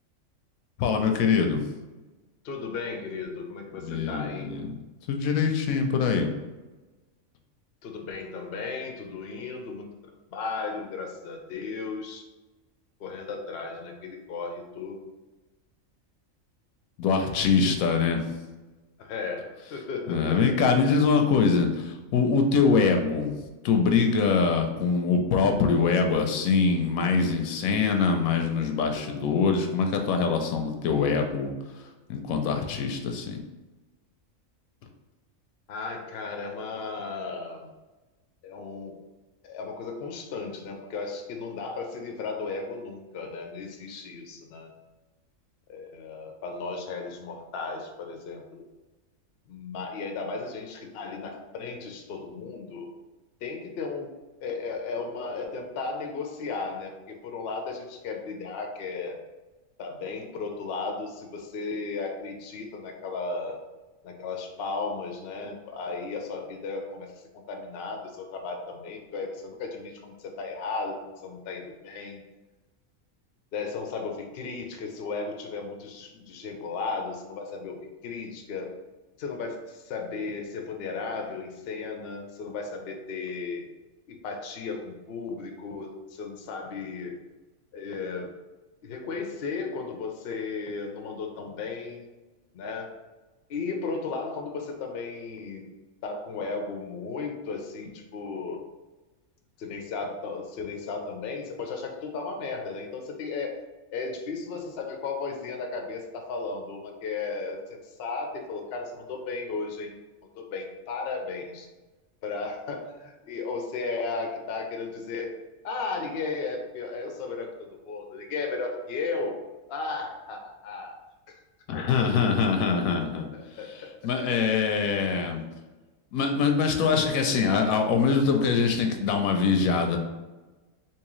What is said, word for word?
Fala, meu querido. Tudo bem, querido? Como é que você tá aí? Beleza. Tudo direitinho por aí. Tudo bem também, tudo indo, muito trabalho, graças a Deus, correndo atrás, né? Aquele corre tu. Do artista, né? É. É, vem cá, me diz uma coisa. O, o teu ego, tu briga com o próprio ego assim, mais em cena, mais nos bastidores? Como é que é a tua relação do teu ego enquanto artista, assim? Ai, cara, é uma, é um, é uma coisa constante, né? Porque eu acho que não dá para se livrar do ego nunca, né? Não existe isso, né? Para nós, réis mortais, por exemplo. Ma- E ainda mais a gente que está ali na frente de todo mundo, tem que ter um. É, é, é uma, é tentar negociar, né? Porque, por um lado, a gente quer brilhar, quer estar bem, por outro lado, se você acredita naquela, naquelas palmas, né? Aí a sua vida começa a ser contaminada, o seu trabalho também, porque aí você nunca admite como você está errado, como você não está indo bem, né? Você não sabe ouvir crítica, se o ego estiver muito des- desregulado, você não vai saber ouvir crítica, você não vai saber ser vulnerável em cena, você não vai saber ter empatia com o público, você não sabe é, reconhecer quando você não mandou tão bem, né? E, por outro lado, quando você também tá com o ego muito, assim, tipo silenciado, silenciado também, você pode achar que tudo tá uma merda, né? Então você tem, é, é difícil você saber qual vozinha da cabeça tá falando. Uma que é sensata e falou, cara, você mandou bem hoje, hein? Mandou bem, parabéns. Pra... e, ou você é a que tá querendo dizer, ah, ninguém é, eu sou melhor que todo mundo, ninguém é melhor do que eu. Ah, ah, ah. Mas, é, mas, mas, mas tu acha que assim, a- a- ao mesmo tempo que a gente tem que dar uma vigiada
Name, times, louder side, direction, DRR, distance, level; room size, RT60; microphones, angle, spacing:
voice 1, 0.8-1.6 3.8-4.7 5.1-6.3 17.0-18.2 20.1-23.4 23.6-31.5 32.1-33.4 121.7-123.3 124.0-125.4 126.1-130.0, left 5 dB, 90° left, 4 dB, 1.0 m, -23 dB
voice 2, 2.4-4.6 7.8-9.9 10.3-12.3 13.0-15.0 19.0-21.0 35.7-37.7 38.4-39.0 39.4-44.7 45.7-48.6 49.5-52.9 53.4-54.1 54.4-59.2 59.8-63.6 64.0-72.2 73.5-78.7 79.2-83.7 84.1-87.1 87.7-88.3 88.8-92.1 92.5-92.9 93.5-95.7 96.0-98.6 99.6-103.6 103.9-110.0 110.3-111.7 112.2-115.3 115.6-117.5 117.8-119.4 119.7-121.0 121.3-121.4 121.7-122.3 122.6-123.9 124.4-124.5, left 4 dB, 60° left, 3 dB, 0.7 m, -35 dB
3.6 x 2.9 x 3.0 m, 1.2 s
omnidirectional pair, 1.4 m